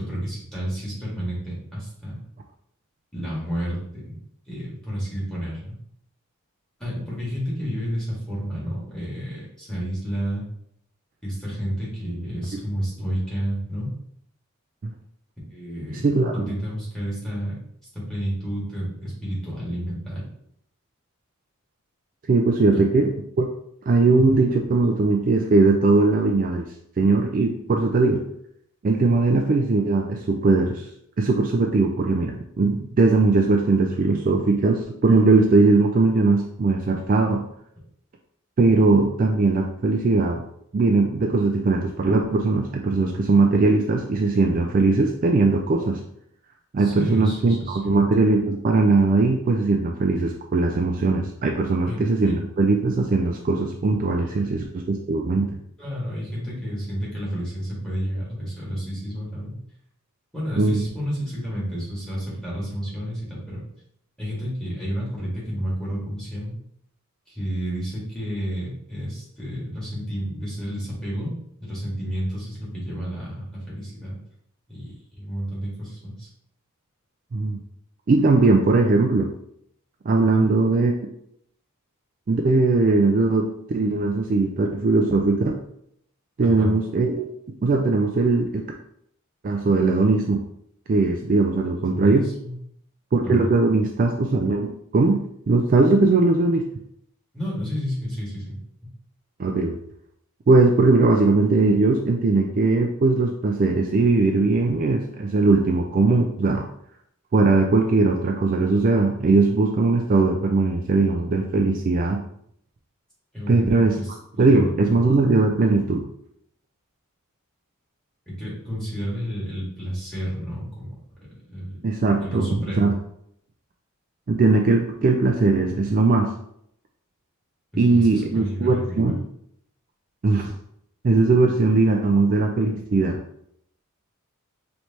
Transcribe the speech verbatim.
Yo creo que sí, tal si es permanente hasta la muerte, eh, por así ponerlo. Ah, porque hay gente que vive de esa forma, ¿no? Eh, se aísla, esta gente que es como estoica, ¿no? Eh, Sí, claro. Intenta buscar esta, esta plenitud eh, espiritual y mental. Sí, pues fíjate Y que bueno, hay un dicho que me gusta mucho y es que hay de todo en la viña del Señor. Y por eso te digo, el tema de la felicidad es súper, es súper subjetivo, porque mira, desde muchas vertientes filosóficas, por ejemplo, el estoicismo que mencionas, muy acertado, pero también la felicidad viene de cosas diferentes para las personas. Hay personas que son materialistas y se sienten felices teniendo cosas. Hay sí, personas sí, que sí, no son sí. materialistas para nada y pues se sienten felices con las emociones. Hay personas que se Y, y sienten felices haciendo las cosas puntuales y así sucesivamente. claro, hay gente que siente que la felicidad se puede llegar, eso el estoicismo también. Bueno, el Mm, estoicismo no es exactamente eso, es aceptar las emociones y tal, pero hay gente que, hay una corriente que no me acuerdo cómo se llama, que dice que este, los senti- desde el desapego de los sentimientos es lo que lleva a la, la felicidad y, y un montón de cosas más. mm. Y también, por ejemplo, hablando de, de, doctrinas así, tal filosóficas, Ajá, tenemos, eh, o sea, tenemos el, el caso del hedonismo, que es, digamos, algo contrario, hedonismo. porque los Ajá. hedonistas, o sea, no- ¿cómo? ¿No sabes lo que son los hedonistas? No, no, sí, sí, sí, sí, sí, sí. Ok. Pues, por ejemplo, básicamente ellos entienden que pues, los placeres y vivir bien es, es el último común, o sea, fuera de cualquier otra cosa que suceda. Ellos buscan un estado de permanencia, digamos, de felicidad, pero Un, es, es- te digo, es más un sentido de plenitud. que considerar el, el placer, ¿no? Como el, el- el Exacto, lo o supremo. sea, entienden que el, que el placer es, es lo más. Eso más que se Y puede en su llegar arriba. versión, esa es su versión, digamos, de la felicidad.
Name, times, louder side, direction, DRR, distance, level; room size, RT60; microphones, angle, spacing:
voice 1, 0.0-2.2 3.1-4.2 4.5-5.7 6.8-10.5 11.2-13.9 15.5-17.6 17.9-20.2 22.7-22.8 46.8-48.0 51.9-52.4 54.3-54.4 55.8-59.6 60.3-63.6 64.2-66.6 67.3-71.3 71.6-74.2 74.7-76.3 80.3-80.4 86.4-86.7 91.9-92.6 93.2-93.5 97.3-98.6 98.8-98.9 113.3-114.9 118.3-120.9 121.5-121.8 122.2-122.9 127.7-128.1 128.3-129.2, equal, 5° left, -7 dB, 1.7 m, -30 dB
voice 2, 16.0-16.5 22.3-23.1 23.4-23.5 23.9-26.6 27.0-28.2 28.8-30.9 31.2-37.4 38.6-40.4 40.7-46.0 46.7-55.5 60.6-60.8 77.3-77.6 78.1-79.3 80.1-80.9 82.3-85.6 86.4-87.3 87.6-88.7 89.4-90.4 90.9-92.3 93.1-96.7 99.4-99.7 100.5-106.7 107.3-112.2 113.5-114.0 114.4-116.1 121.8-122.9 124.3-126.3 127.8-129.2 130.2-130.5 131.0-133.2, right 3 dB, 40° right, 2 dB, 0.3 m, -20 dB
4.5 x 3.1 x 2.8 m, 0.70 s
head